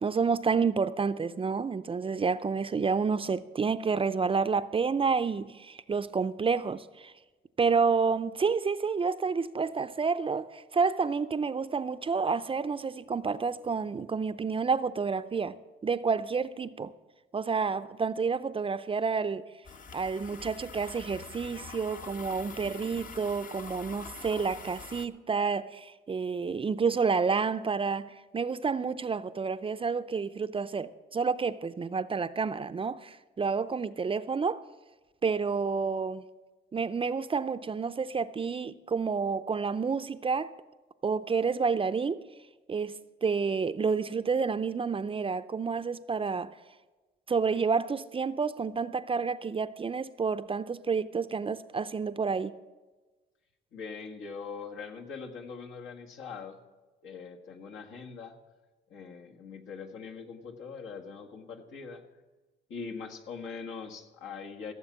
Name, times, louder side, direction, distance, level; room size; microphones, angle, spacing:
voice 1, 0.0-7.1 7.6-15.5 15.8-16.9 17.3-19.4 19.9-34.6 35.2-36.2 36.7-40.5 41.0-42.2 42.7-46.5 47.3-52.5, right 5 dB, 25° right, 0.5 m, -29 dB
sound 1, 19.6-25.1, left 5 dB, 45° left, 0.9 m, -45 dB
voice 2, 22.6-23.0 53.7-56.6 57.0-58.4 58.9-62.0 62.7-64.7, left 5 dB, 80° left, 1.8 m, -42 dB
16.0 x 7.3 x 7.3 m
cardioid pair, 90°, 20 cm